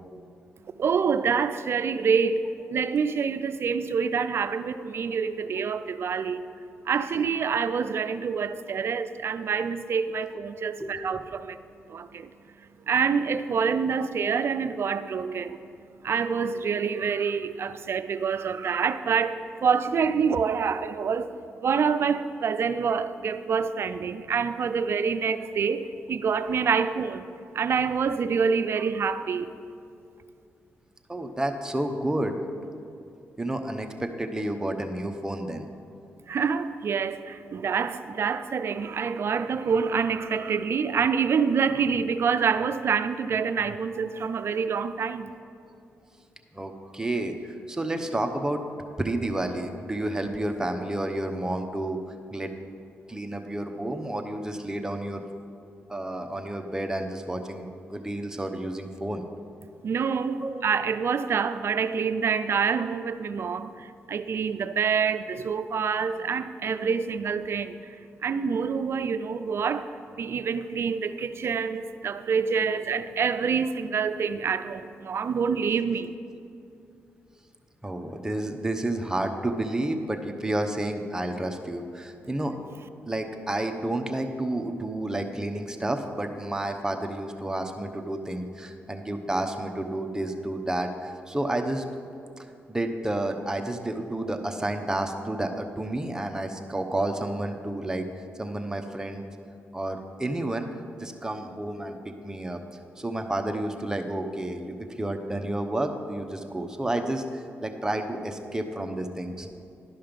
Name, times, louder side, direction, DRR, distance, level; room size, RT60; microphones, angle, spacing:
voice 1, 0.8-2.4 2.7-6.5 6.9-11.6 11.9-12.3 12.9-15.6 16.0-21.3 21.6-27.3 27.5-29.5 36.3-45.3 59.8-69.9 70.2-76.2, right 6 dB, 55° right, 12 dB, 0.4 m, -26 dB
voice 2, 31.1-32.4 33.4-35.7 46.5-48.6 49.0-52.0 52.3-52.5 53.1-55.3 55.9-59.2 60.4-60.6 77.8-82.5 83.1-91.9 92.4-98.0 98.4-99.3 99.7-102.6 103.0-109.5, right 1 dB, 15° right, 4 dB, 0.8 m, -30 dB
11.5 x 5.6 x 5.2 m, 2.5 s
cardioid pair, 75°, 5 cm